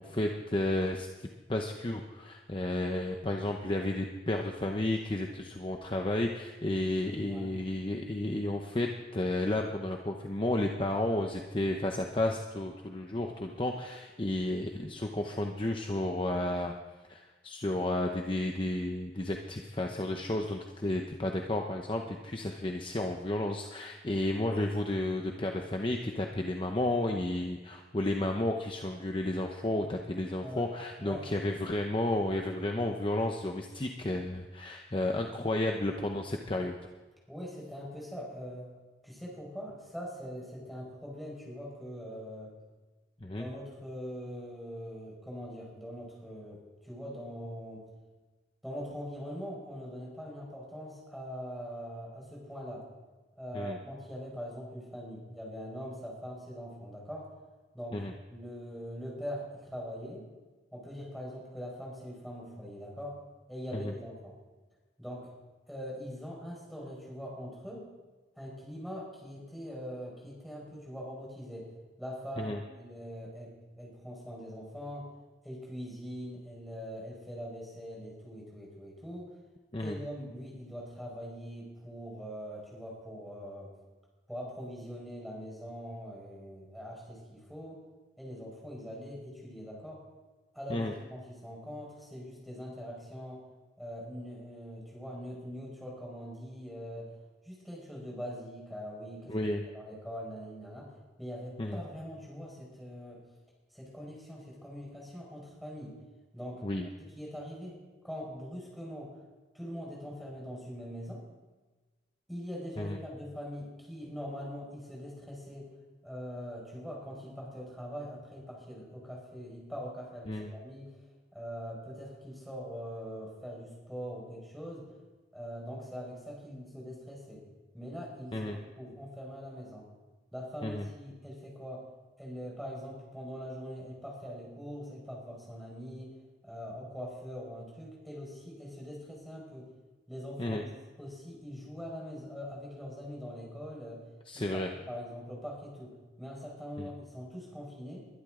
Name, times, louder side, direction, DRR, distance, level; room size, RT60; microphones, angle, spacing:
voice 1, 0.0-16.7 17.0-36.8 43.2-43.5 53.5-53.8 57.9-58.1 63.7-63.9 72.4-72.6 79.7-80.0 90.7-90.9 99.3-99.6 101.6-101.8 106.6-106.9 112.8-113.0 120.3-120.5 128.3-128.6 130.6-130.8 140.4-140.6 144.3-144.7 146.8-146.9, left 1 dB, 30° left, 3 dB, 0.8 m, -32 dB
voice 2, 7.2-7.5 30.4-30.7 31.0-31.7 37.3-38.7 39.0-42.5 43.4-47.8 48.6-52.9 53.4-57.3 57.7-58.0 58.3-60.3 60.7-63.2 63.5-64.4 65.0-65.3 65.7-67.9 68.3-71.7 72.0-75.1 75.4-79.3 79.8-83.7 84.3-87.8 88.2-90.0 90.5-93.5 93.8-97.1 97.4-99.4 99.7-103.2 103.7-106.0 106.3-106.6 107.1-109.1 109.5-111.3 112.3-115.7 116.0-121.0 121.3-124.9 125.3-127.4 127.7-129.9 130.3-131.9 132.2-136.2 136.4-139.7 140.1-140.7 141.0-144.1 144.3-144.5 144.7-148.1, equal, ahead, -3 dB, 4.8 m, -42 dB
22.0 x 12.0 x 3.8 m, 1.2 s
head